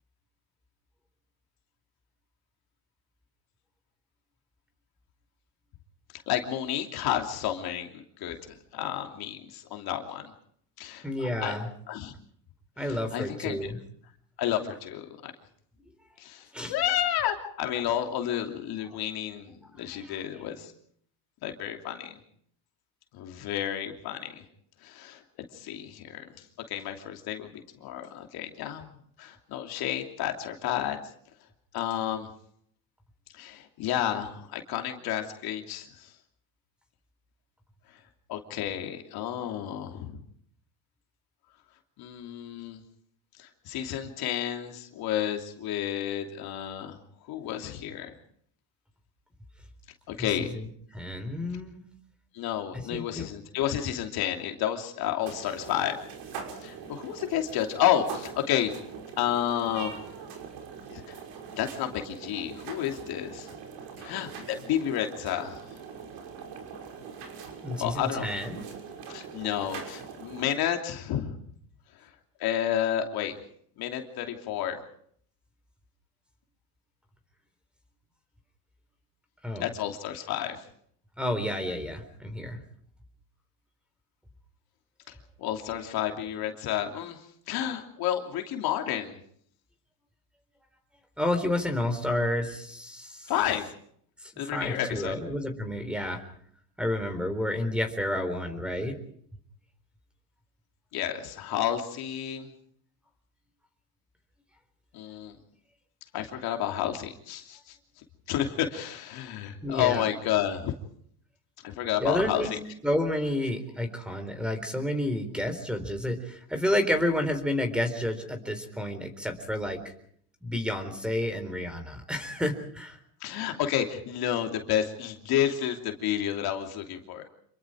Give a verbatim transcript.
Like Monique has so many good uh, memes on that one. I Yeah, I love I her think I do. too. I love her too. I, I mean, all, all the, the winning that she did was like very funny, very funny. Let's see here. Okay, my first day will be tomorrow. Okay, yeah, no shade. Fats are fats. Um, yeah, iconic dress gauge. Okay. Oh. Mm, season ten was with uh who was here? Okay. Season ten? No, I no, it think was it, season. It wasn't season ten. It, that was uh, All Stars five. But who was the guest judge? Oh, okay. Um, that's not Becky G. Who is this? Bibi Rexha. in Well, I season don't know. ten? No, minute. Uh, wait, minute thirty-four. Oh. That's All Stars five. Oh, yeah, yeah, yeah. I'm here. All Stars five. Bibi Rexha. Mm. Well, Ricky Martin. Oh, he was in All Stars Five. The premiere five too. episode. It was a premiere. Yeah, I remember. We're in the Afera one, right? Yes, Halsey. Mm, I forgot about Halsey. Oh Yeah. my god, I forgot Yeah, about there's Halsey. just so many iconic, like so many guest judges. It, I feel like everyone has been a guest judge at this point, except for like Beyonce and Rihanna. Okay, no, the best. This is the video that I was looking for.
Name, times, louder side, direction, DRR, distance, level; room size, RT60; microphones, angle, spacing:
voice 1, 6.3-10.3 10.8-11.6 11.9-12.1 12.8-13.7 14.4-15.3 16.2-20.7 21.4-22.2 23.1-24.3 24.8-25.2 25.5-28.9 29.2-31.0 31.7-32.3 33.3-36.1 38.3-40.2 42.0-42.8 43.4-47.0 47.3-48.1 50.1-50.7 52.3-56.0 56.6-58.7 59.2-60.0 60.9-61.2 61.5-63.5 64.0-65.6 67.8-68.3 69.1-71.3 72.0-72.1 72.4-73.4 73.8-74.8 79.6-80.6 85.1-89.2 93.3-93.7 94.4-95.2 100.9-102.5 104.9-105.3 106.1-107.8 108.3-110.7 111.6-112.6 123.2-127.3, left 11 dB, 50° left, 4 dB, 3.0 m, -31 dB
voice 2, 11.0-11.7 12.8-13.8 16.5-16.7 18.9-19.0 19.9-20.2 50.2-50.7 50.9-51.8 52.7-53.3 67.6-68.6 79.4-79.7 81.2-82.6 91.2-93.3 94.2-96.2 96.8-99.0 109.6-110.1 112.0-112.6 112.8-119.8 120.4-123.0, left 1 dB, ahead, 10 dB, 3.9 m, -30 dB
sound 1, 55.2-70.6, right 6 dB, 60° right, 5.9 m, -42 dB
27.5 x 22.5 x 5.0 m, 0.65 s
supercardioid pair, 120°, 46 cm